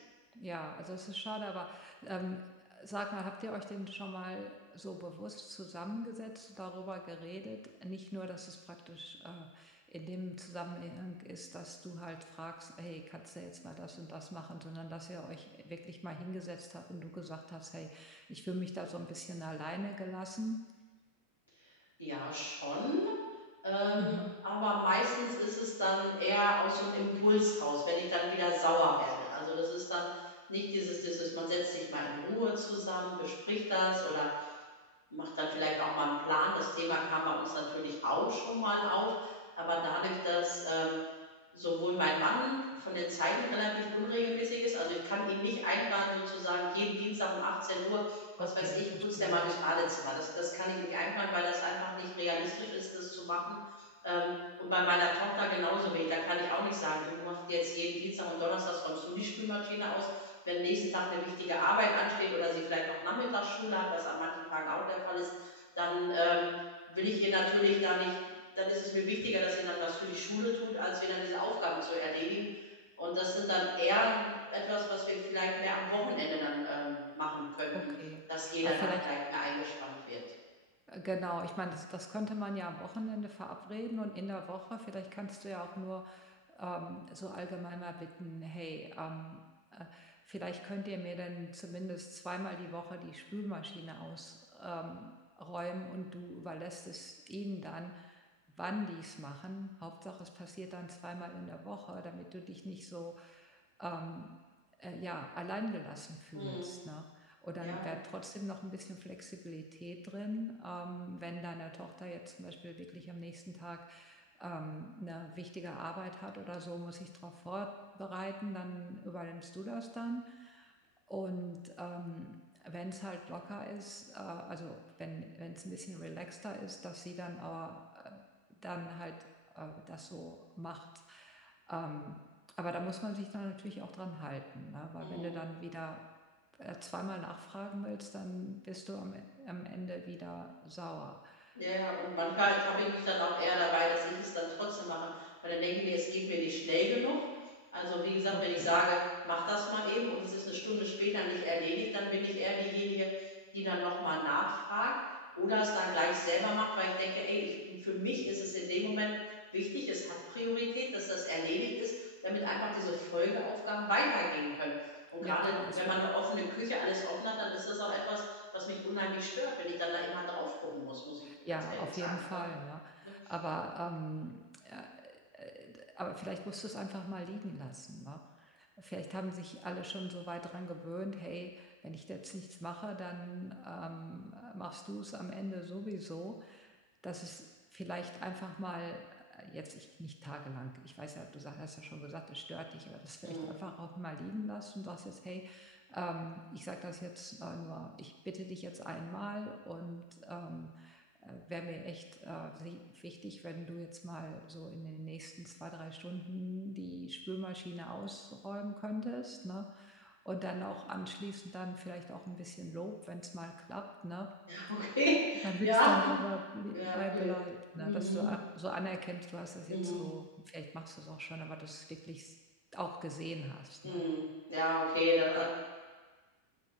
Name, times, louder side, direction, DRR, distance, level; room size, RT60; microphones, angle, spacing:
voice 1, 0.3-2.4 2.7-20.6 24.0-24.3 48.4-49.5 77.7-79.1 80.9-89.4 89.7-98.2 98.6-104.4 104.8-117.7 117.9-120.7 121.1-122.4 122.6-128.2 128.5-129.2 129.5-132.2 132.6-136.0 136.6-141.6 148.3-148.8 165.2-166.2 171.2-186.8 187.0-187.5 187.7-189.0 189.3-214.3 214.6-214.9 215.4-222.4 222.7-224.0, equal, 5° right, 1 dB, 0.4 m, -43 dB
voice 2, 22.0-23.1 23.6-34.5 35.1-41.0 41.5-53.6 54.0-54.3 54.6-66.5 66.9-68.1 68.5-72.4 73.0-77.9 78.3-80.2 106.3-106.8 107.6-107.9 135.0-135.4 141.5-147.2 147.7-153.1 153.5-154.9 155.3-159.1 159.5-164.7 165.1-168.2 168.5-171.3 171.7-172.4 173.0-173.1 193.2-193.5 214.5-215.9 216.7-217.3 217.7-218.4 219.7-220.0 223.8-225.5, left 1 dB, 80° left, -7 dB, 1.3 m, -33 dB
7.1 x 2.4 x 2.8 m, 1.3 s
figure-of-eight pair, 90°, 0 cm